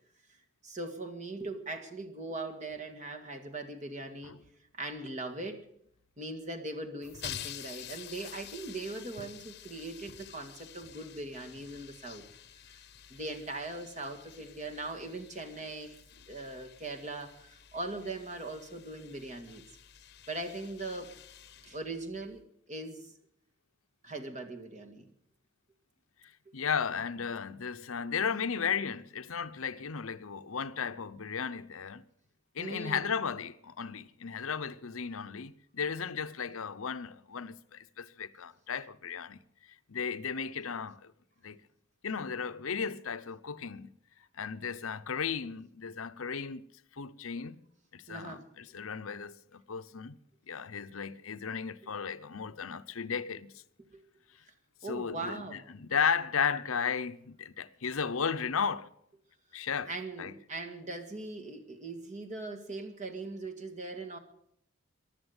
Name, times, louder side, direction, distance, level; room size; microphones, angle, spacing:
voice 1, 0.6-4.3 4.7-5.7 6.2-12.2 13.1-16.0 16.3-19.6 20.3-21.2 21.6-23.1 24.0-25.1 32.6-33.1 48.1-48.4 53.9-54.0 54.8-55.7 59.9-64.2, right 2 dB, 35° right, 1.9 m, -40 dB
sound 1, 7.0-22.4, left 9 dB, 50° left, 0.9 m, -49 dB
voice 2, 26.5-32.0 32.5-39.4 39.9-41.1 41.4-41.6 42.0-43.9 44.3-46.6 46.9-47.6 47.9-50.2 50.5-53.5 54.8-58.9 59.5-59.9 60.2-60.4, left 6 dB, 80° left, 0.8 m, -35 dB
15.0 x 11.5 x 8.1 m
head